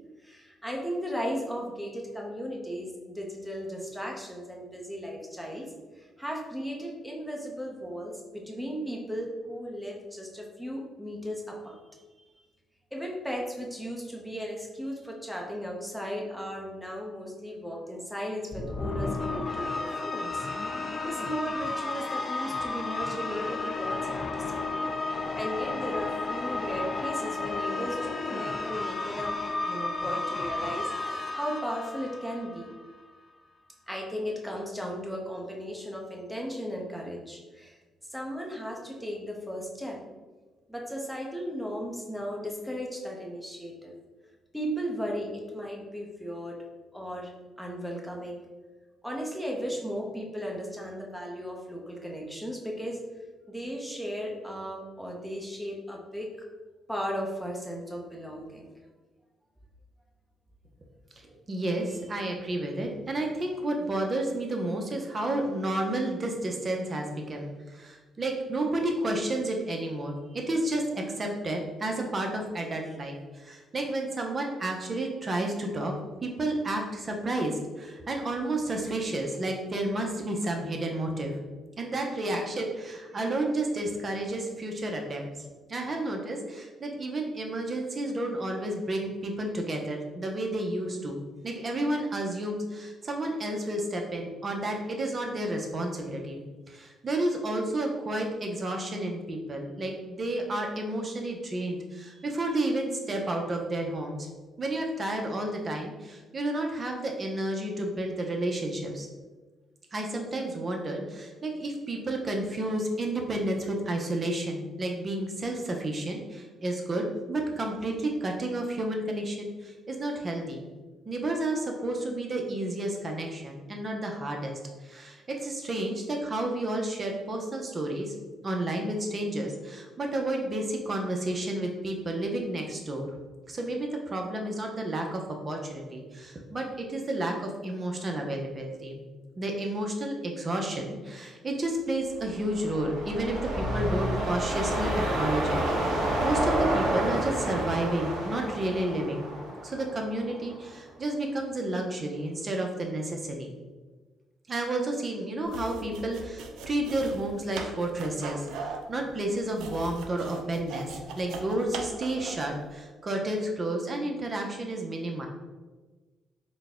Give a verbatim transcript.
I think the rise of gated communities, digital distractions, and busy lifestyles have created invisible walls between people who live just a few meters apart. Even pets, which used to be an excuse for chatting outside, are now mostly walked in silence with owners glued to their phones. The small rituals that used to be nurturing neighborhood bonds have disappeared, and yet there are few rare cases when neighbors truly created a you know, point to realize how powerful it can be. I think it comes down to a combination of intention and courage. Someone has to take the first step, but societal norms now discourage that initiative. People worry it might be weird or unwelcoming. Honestly, I wish more people understand the value of local connections because they share uh, or they shape a big part of our sense of belonging. Yes, I agree with it. And I think what bothers me the most is how normal this distance has become. Like, nobody questions it anymore. It is just accepted as a part of adult life. Like, when someone actually tries to talk, people act surprised and almost suspicious, like there must be some hidden motive. And that reaction alone just discourages future attempts. I have noticed that even emergencies don't always bring people together the way they used to. Like, everyone assumes someone else will step in or that it is not their responsibility. There is also a quiet exhaustion in people, like they are emotionally drained before they even step out of their homes. When you are tired all the time, you do not have the energy to build the relationships. I sometimes wonder like if people confuse independence with isolation, like being self-sufficient is good, but completely cutting off human connection is not healthy. Neighbors are supposed to be the easiest connection and not the hardest. It's strange like how we all share personal stories online with strangers but avoid basic conversation with people living next door. So maybe the problem is not the lack of opportunity, but it is the lack of emotional availability. The emotional exhaustion, it just plays a huge role, even if the people don't consciously acknowledge it. Most of the people are just surviving, not really living. So the community just becomes a luxury instead of the necessity. I've also seen, you know, how people treat their homes like fortresses, not places of warmth or openness. Like doors stay shut, curtains closed, and interaction is minimal.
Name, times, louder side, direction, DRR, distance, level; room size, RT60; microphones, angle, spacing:
voice 1, 0.2-11.8 12.9-20.5 20.7-29.4 29.6-32.7 33.9-37.8 38.1-40.0 40.7-43.9 44.5-46.6 46.9-47.3 47.6-48.5 49.0-53.0 53.5-56.3 56.9-58.7, equal, ahead, -1 dB, 0.7 m, -36 dB
sound 1, 18.5-32.9, left 3 dB, 40° left, 0.4 m, -32 dB
voice 2, 61.2-75.9 76.2-81.3 81.8-85.3 85.7-104.3 104.6-109.1 109.9-120.7 121.1-128.1 128.4-133.1 133.5-139.0 139.4-149.3 149.6-153.5 154.5-160.9 161.2-165.3, right 1 dB, 35° right, 2 dB, 0.7 m, -31 dB
sound 2, 142.2-150.7 151.1-151.2, right 1 dB, 70° right, 1.0 m, -29 dB
sound 3, 155.4-162.5, right 4 dB, 90° right, 0.4 m, -40 dB
3.9 x 2.2 x 3.6 m, 1.3 s
cardioid pair, 90°, 0 cm